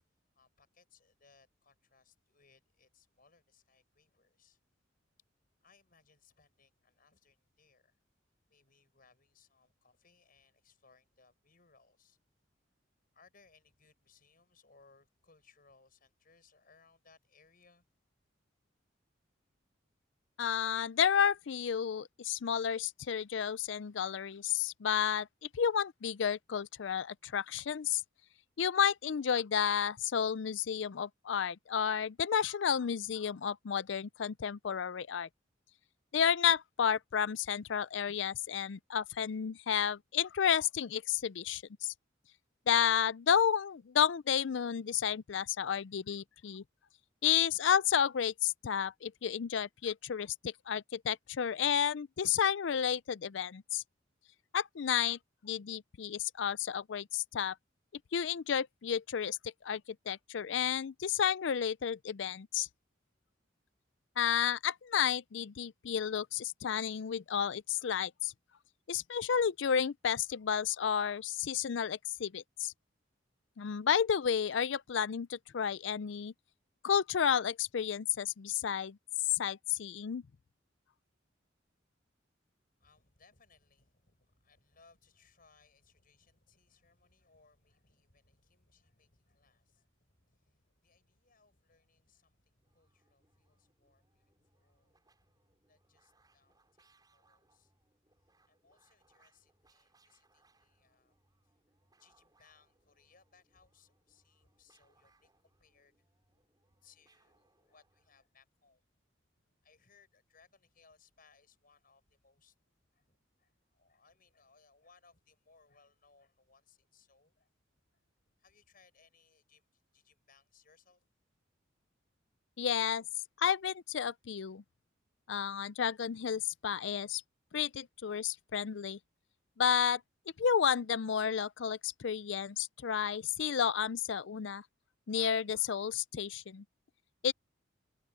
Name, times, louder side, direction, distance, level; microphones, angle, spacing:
voice 1, 0.3-4.6 5.6-8.0 8.5-12.2 13.1-17.8 82.8-97.7 98.2-101.2 101.4-101.5 101.8-108.9 109.5-117.5 117.9-121.1, left 4 dB, 50° left, 6.6 m, -67 dB
voice 2, 20.4-25.3 25.5-28.0 28.6-35.3 36.1-41.9 42.7-46.6 47.2-53.8 54.5-57.6 58.1-62.7 64.2-68.3 68.9-72.7 73.6-76.3 76.8-79.0 79.3-80.2 122.6-123.0 123.4-124.6 125.3-127.2 127.5-129.0 129.6-130.0 130.4-134.6 135.1-136.6 137.2-137.3, left 8 dB, 70° left, 0.4 m, -31 dB
sound 1, 92.6-108.3, right 3 dB, 20° right, 6.8 m, -73 dB
head